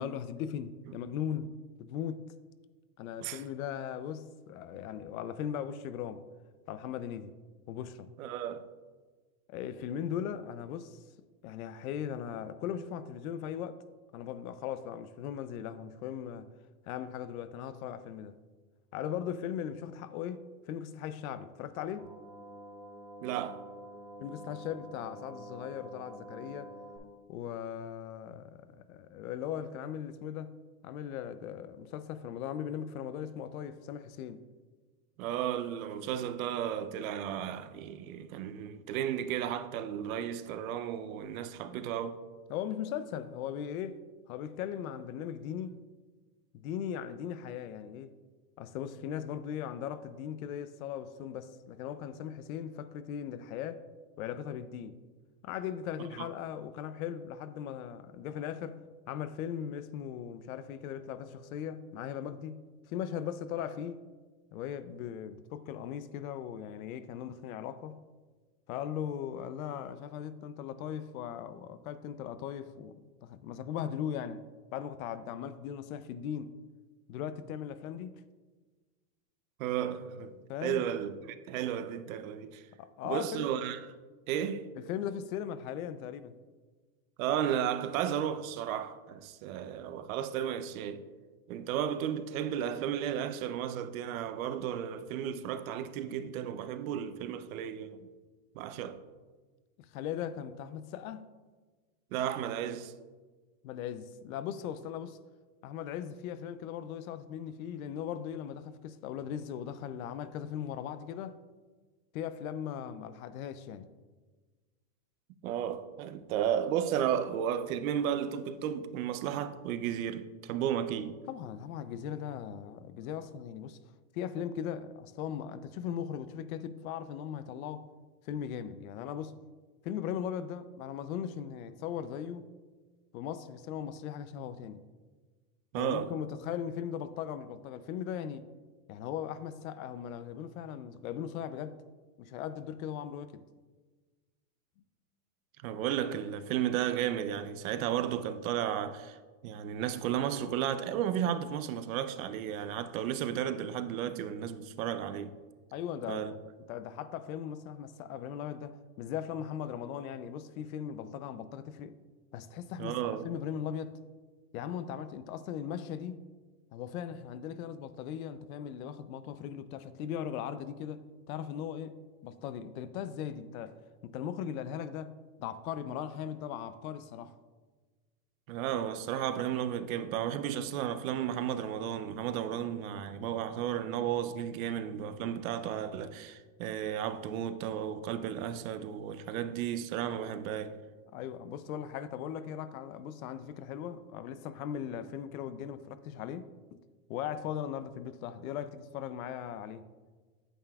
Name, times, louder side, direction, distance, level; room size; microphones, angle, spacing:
voice 1, 0.0-1.5 1.8-2.3 3.0-6.2 6.7-7.4 7.7-8.1 9.5-11.0 11.4-13.8 14.1-16.5 16.9-18.4 18.9-22.1 24.2-26.7 27.3-30.5 30.8-34.4 42.5-45.7 46.5-48.1 48.6-53.9 54.2-55.0 55.4-58.8 59.1-62.6 62.9-64.0 64.5-68.0 68.7-74.4 74.7-76.5 77.1-78.1 80.5-80.9 82.8-83.5 84.8-86.4 99.8-101.3 103.6-105.2 105.6-111.4 112.1-113.9 121.3-123.8 124.1-127.9 128.3-129.3 129.8-132.5 133.1-134.8 135.7-138.5 138.9-141.8 142.2-143.4 155.7-156.3 156.7-162.0 162.3-163.0 163.2-164.0 164.5-166.2 166.7-173.8 174.0-175.1 175.4-177.4 191.1-196.8 197.1-199.8, left 9 dB, 70° left, 0.6 m, -38 dB
voice 2, 8.2-8.6 23.2-23.6 35.2-42.2 56.2-56.3 79.6-80.3 80.6-82.6 83.0-83.9 84.3-84.7 87.2-91.0 91.5-98.1 98.5-99.0 102.1-102.9 115.4-121.2 135.7-136.1 145.6-149.2 149.4-155.3 156.1-156.3 162.8-163.3 178.5-190.8, right 10 dB, 65° right, 0.6 m, -33 dB
sound 1, 22.0-27.0, right 1 dB, ahead, 1.1 m, -48 dB
8.9 x 6.8 x 2.3 m
supercardioid pair, 150°, 45 cm